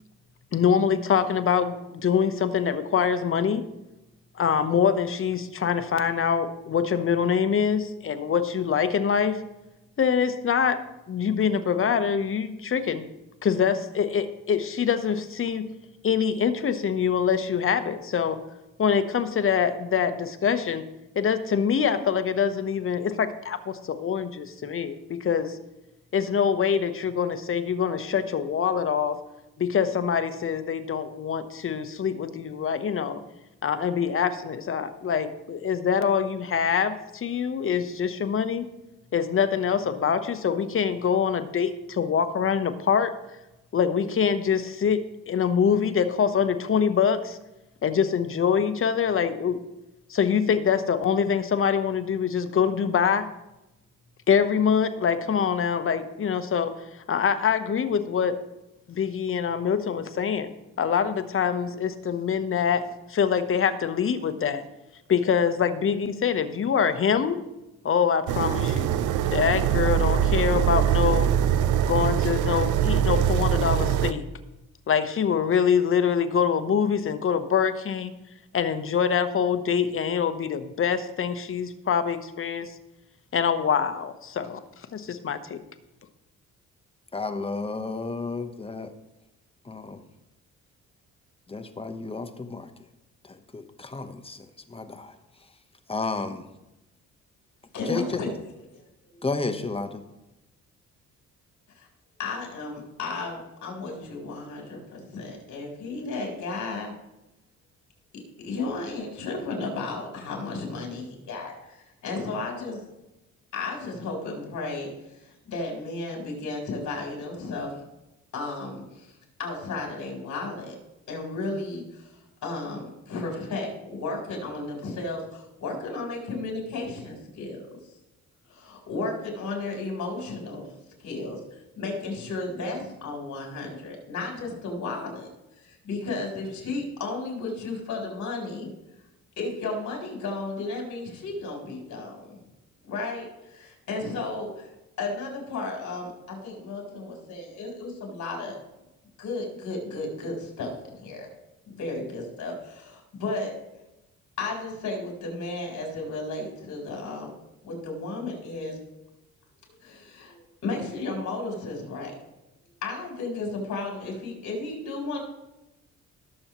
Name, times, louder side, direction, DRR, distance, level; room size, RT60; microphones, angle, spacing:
voice 1, 0.5-3.6 4.3-9.4 10.0-10.8 11.1-13.0 13.4-15.6 16.0-18.4 18.8-20.8 21.1-25.6 26.1-29.2 29.6-33.2 33.6-38.7 39.1-43.1 43.7-47.4 47.8-49.6 50.1-53.3 54.3-58.4 58.9-64.6 65.1-67.4 67.8-68.9 69.3-71.3 71.9-74.2 74.9-78.1 78.5-82.7 83.3-84.6 84.9-85.6, left 7 dB, 45° left, 10 dB, 1.0 m, -24 dB
sound 1, 68.3-74.1, right 9 dB, 80° right, 0.6 m, -23 dB
voice 2, 87.1-88.9 89.6-90.0 91.5-92.7 93.2-95.2 95.9-96.4 97.9-98.2 99.2-100.0, left 3 dB, 20° left, 8 dB, 1.1 m, -32 dB
voice 3, 97.7-98.3 98.7-98.8 99.1-99.2 101.8-101.9 102.2-106.9 108.4-112.8 113.5-117.8 118.3-120.8 121.1-122.1 122.4-127.7 128.5-130.7 131.0-135.3 135.6-138.7 139.4-142.4 142.9-144.7 145.0-148.6 149.2-151.3 151.7-153.5 154.4-157.3 157.6-158.8 159.7-162.1 162.8-165.2, left 3 dB, 70° left, 0 dB, 4.0 m, -34 dB
18.5 x 7.1 x 3.1 m, 0.95 s
cardioid pair, 90°, 30 cm